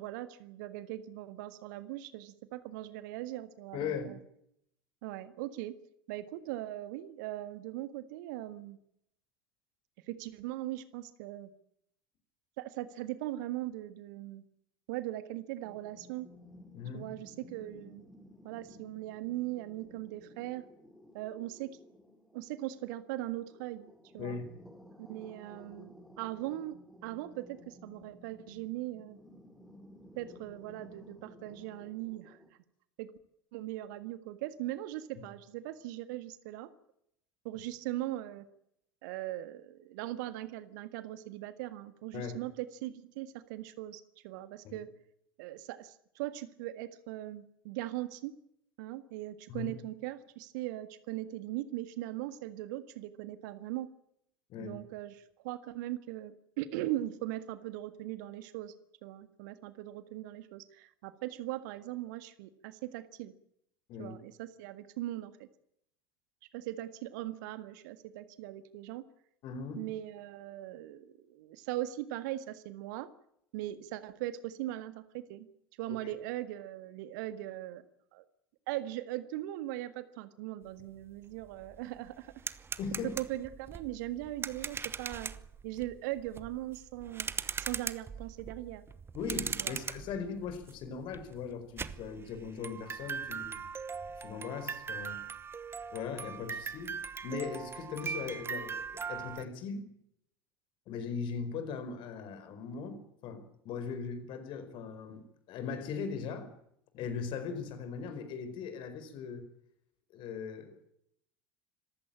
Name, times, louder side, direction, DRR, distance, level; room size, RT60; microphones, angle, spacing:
voice 1, 0.0-4.2 5.0-5.8 6.1-8.8 10.1-11.5 12.6-14.4 14.9-16.3 16.9-18.0 18.4-20.6 21.1-21.7 22.3-24.4 25.0-26.8 27.0-29.2 30.2-32.4 33.0-33.1 33.5-36.7 37.5-38.5 39.0-44.9 45.4-48.3 48.8-53.9 54.6-58.7 59.0-63.3 64.0-65.5 66.5-69.0 69.8-73.1 73.5-75.5 75.8-77.8 78.1-78.2 78.7-82.3 83.2-85.3 85.6-87.3 87.7-88.8 89.6-89.8, right 15 dB, 55° right, 13 dB, 1.7 m, -40 dB
voice 2, 3.7-4.1 16.7-17.1 24.2-24.6 35.2-35.3 42.1-42.4 44.6-44.7 49.5-49.7 54.5-54.8 63.9-64.2 69.4-69.9 82.8-83.1 89.1-93.6 94.2-95.2 95.9-97.0 97.2-99.9 100.9-105.2 105.5-106.5 106.9-109.5 110.1-110.7, left 5 dB, 45° left, 10 dB, 4.8 m, -39 dB
sound 1, 15.6-32.5, left 1 dB, ahead, 4.8 m, -56 dB
sound 2, 81.0-81.1 81.4-99.4, right 6 dB, 20° right, 1.1 m, -40 dB
26.5 x 15.5 x 8.9 m, 0.75 s
figure-of-eight pair, 75°, 12 cm